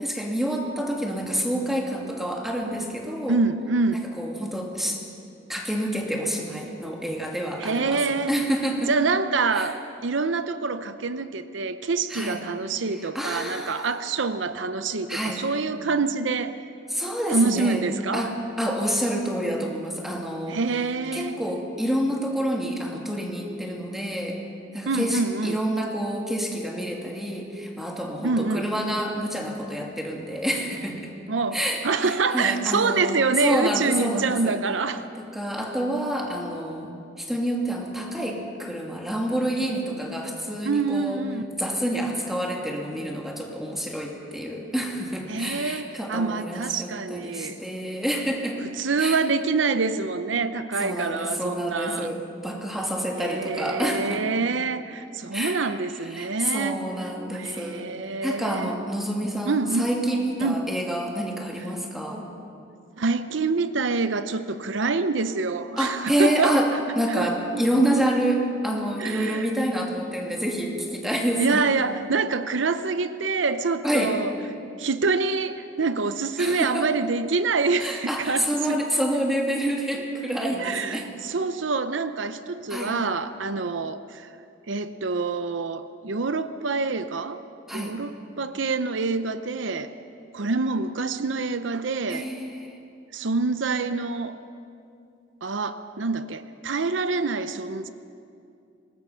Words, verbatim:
確かに見終わった時のなんか爽快感とかはあるんですけど、うん、なんかこう本当駆け抜けておしまいの映画ではあります。えー、じゃあなんかいろんなところ駆け抜けて景色が楽しいとか、はい、なんかアクションが楽しいとか、はい、そういう感じで楽しむんですか？ああ、おっしゃる通りだと思います。あの結構いろんなところにあの撮りに行ってるので、なんか景色、うんうんうん、いろんなこう景色が見れたり、まあ、あとはもう本当車が無茶なことやってるんで、うんうん、そうですよね、宇宙に行っちゃうんだから。とかあとはあの人によってあの高い車、ランボルギーニとかが普通にこう、うん、雑に扱われてるのを見るのがちょっと面白いっていう方もいらっしゃったりして、普通はできないですもんね、高いから。そうなんです、爆破させたりとか。へー、そうなんですね。そうなんです。なんかあののぞみさん、うん、最近見た映画何かありますか？最近見た映画ちょっと暗いんですよ。あ、へえ、あ、なんかいろんなジャンルあのいろいろ見たいなと思ってるんで、ぜひ聞きたいです。いやいや、なんか暗すぎてちょっと、はい、人になんかおすすめあんまりできないあ、そのそのレベルで暗いですね。そうそう、なんか一つは、はい、あのえっとヨーロッパ映画、はい、ヨーロッパ系の映画で、これも昔の映画で。存在の、あ、なんだっけ、耐えられない存在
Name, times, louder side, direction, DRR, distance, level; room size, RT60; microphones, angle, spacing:
voice 1, 0.0-3.4 3.9-5.0 5.5-8.0 8.3-9.0 9.5-9.7 12.1-12.4 13.1-14.0 15.1-15.4 16.9-17.8 18.1-20.6 21.1-24.4 24.7-31.1 31.5-34.6 35.1-36.9 37.2-41.2 41.5-48.6 49.0-49.2 50.8-54.2 55.3-55.6 56.1-57.9 58.2-62.3 65.8-66.7 67.0-71.6 73.8-74.1 76.4-76.9 77.8-81.1 82.7-82.9 87.7-87.9 92.1-92.8, right 1 dB, ahead, -1 dB, 2.6 m, -28 dB
voice 2, 3.3-4.0 7.6-8.3 8.9-16.6 17.3-18.3 20.5-21.4 24.9-25.6 28.2-28.6 31.3-35.1 40.6-41.4 45.3-47.6 48.8-52.1 53.2-56.8 57.3-58.8 59.4-59.9 60.4-60.6 63.0-66.6 67.1-67.3 67.5-67.6 69.0-69.5 71.4-74.3 74.8-78.8 80.0-80.1 80.6-84.3 84.7-87.4 87.7-89.9 90.3-92.3 93.1-94.4 95.4-97.9, right 4 dB, 85° right, 11 dB, 0.7 m, -26 dB
24.0 x 20.0 x 5.8 m, 2.5 s
head